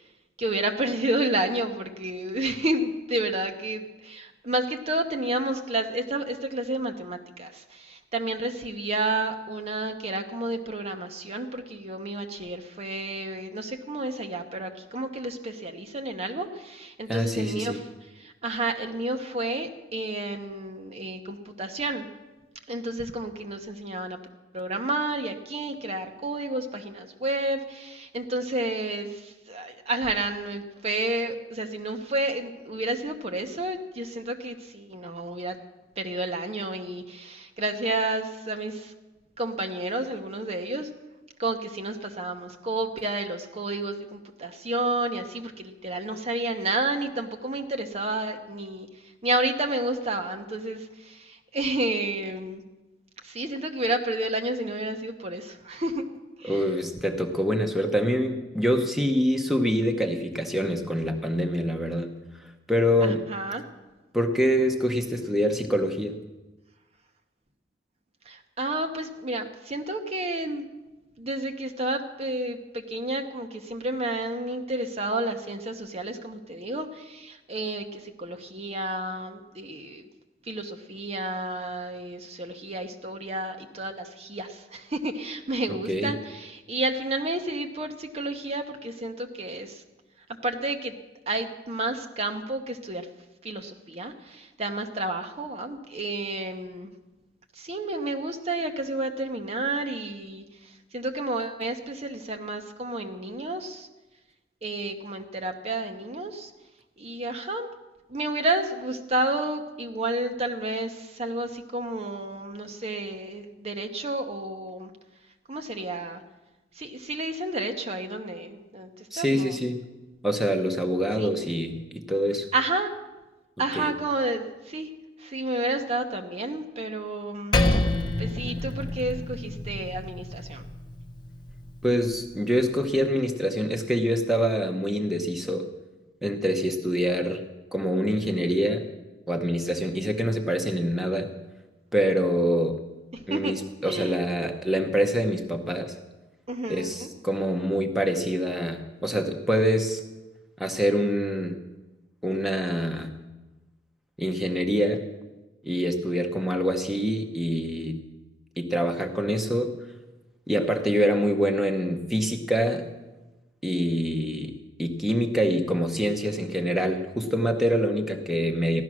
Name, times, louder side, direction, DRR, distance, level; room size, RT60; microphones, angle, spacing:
voice 1, 0.4-17.8 18.1-22.0 22.7-24.2 24.5-35.6 36.0-38.9 39.4-40.9 41.4-52.6 53.2-56.1 56.4-56.7 63.0-63.6 68.3-70.7 71.2-80.0 80.4-89.8 90.4-91.0 91.3-93.1 93.4-96.9 97.5-103.9 104.6-106.5 107.0-107.7 108.1-114.9 115.5-116.2 116.7-119.6 121.2-121.3 122.5-122.9 123.6-124.9 125.2-127.8 128.2-130.6 143.1-143.5 143.8-144.2 146.5-147.1, right 2 dB, 35° right, 5 dB, 0.9 m, -31 dB
voice 2, 17.1-17.8 56.5-62.1 62.7-63.2 64.1-66.2 85.9-86.1 119.1-119.8 120.2-122.5 123.8-123.9 131.8-135.7 136.2-137.4 137.7-138.9 139.3-141.3 141.9-142.8 143.3-145.9 146.7-150.0 150.6-151.6 152.2-153.1 154.2-155.0 155.6-158.0 158.6-159.8 160.5-162.9 163.6-164.5 164.8-168.8, equal, ahead, 4 dB, 0.9 m, -25 dB
Percussion, 127.5-132.3, left 2 dB, 25° left, 0.9 m, -28 dB
15.5 x 12.0 x 6.2 m, 1.1 s
head